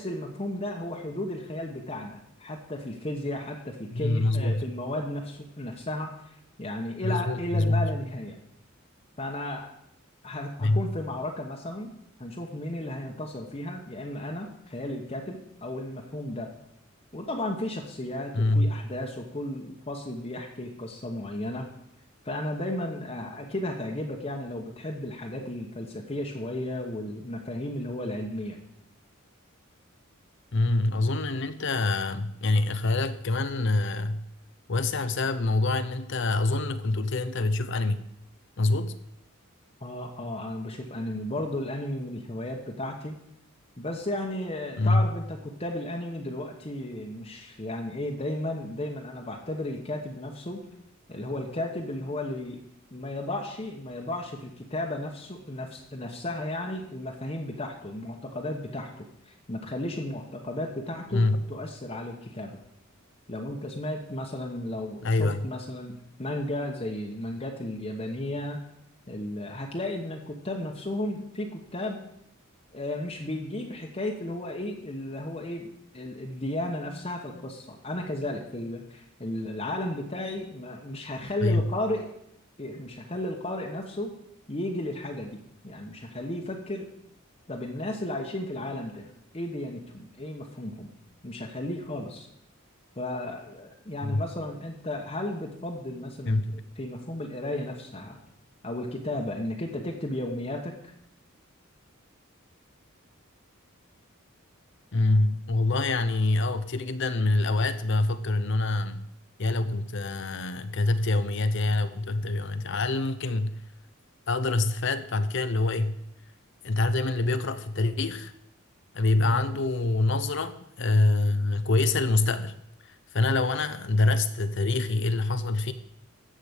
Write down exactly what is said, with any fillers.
المفهوم ده هو حدود الخيال بتاعنا، حتى في الفيزياء، حتى في الكيمياء، في المواد نفسه نفسها، يعني الى الى ما لا نهايه. فانا هكون في معركه مثلا، هنشوف مين اللي هينتصر فيها، يا اما انا خيال الكاتب او المفهوم ده. وطبعا في شخصيات وفي احداث وكل فصل بيحكي قصه معينه. فانا دايما اكيد هتعجبك يعني لو بتحب الحاجات الفلسفيه شويه والمفاهيم اللي هو العلميه. امم اظن ان انت يعني خيالك كمان آه، واسع بسبب موضوع ان انت اظن كنت قلت لي انت بتشوف انمي، مظبوط؟ اه اه انا بشوف انمي برضه، الانمي من الهوايات بتاعتي. بس يعني تعرف انت كتاب الانمي دلوقتي مش يعني ايه، دايما دايما انا بعتبر الكاتب نفسه اللي هو الكاتب اللي هو اللي ما يضعش ما يضعش في الكتابة نفسه نفس نفسها يعني المفاهيم بتاعته، المعتقدات بتاعته. ما تخليش المعتقدات بتاعته امم تؤثر على الكتابة. لو انت سمعت مثلا، لو ايوه شفت مثلا مانجا زي المانجات اليابانية، ال- هتلاقي ان الكتاب نفسهم، في كتاب آه، مش بيجيب حكايه اللي هو ايه اللي هو ايه ال- الديانه نفسها في القصه. انا كذلك في ال- ال- العالم بتاعي ما- مش هخلي ايوه القارئ مش هخلي القارئ نفسه يجي للحاجه دي، يعني مش هخليه يفكر طب الناس اللي عايشين في العالم ده ايه ديانتهم، ايه مفهومهم، مش هخليه خالص. ف يعني مثلا انت هل بتفضل مثلا فهمتك. في مفهوم القرايه نفسها او الكتابه انك انت تكتب يومياتك؟ امم والله يعني اه كتير جدا من الاوقات بفكر ان انا يا لو كنت آه، كتبت يومياتي، يا لو كنت بكتب يومياتي على الاقل ممكن اقدر استفاد بعد كده اللي هو ايه. انت عارف دايما اللي بيقرأ في التاريخ بيبقى عنده نظرة آه، كويسة للمستقبل. فانا لو انا درست تاريخي ايه اللي حصل فيه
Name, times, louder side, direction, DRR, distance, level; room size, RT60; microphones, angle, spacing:
voice 1, 0.0-8.4 9.2-9.7 10.2-16.5 17.1-21.7 22.2-28.6 39.8-43.2 43.8-50.6 51.1-52.6 52.9-62.6 63.3-68.6 69.1-72.0 72.7-82.0 82.6-84.1 84.5-86.9 87.5-89.1 89.3-90.9 91.2-92.3 93.0-98.2 98.6-100.9 119.2-119.4, left 1 dB, 30° left, 0 dB, 1.1 m, -34 dB
voice 2, 3.9-4.6 7.0-7.9 10.6-10.8 18.3-18.7 30.5-34.2 34.7-38.0 38.6-38.9 44.8-45.1 61.1-61.4 65.0-65.5 81.4-81.6 94.0-94.2 96.3-96.5 104.9-109.1 109.4-113.6 114.3-116.0 116.6-118.3 118.9-122.6 122.8-125.7, left 2 dB, 60° left, 11 dB, 0.7 m, -25 dB
14.0 x 5.1 x 8.1 m, 0.76 s
head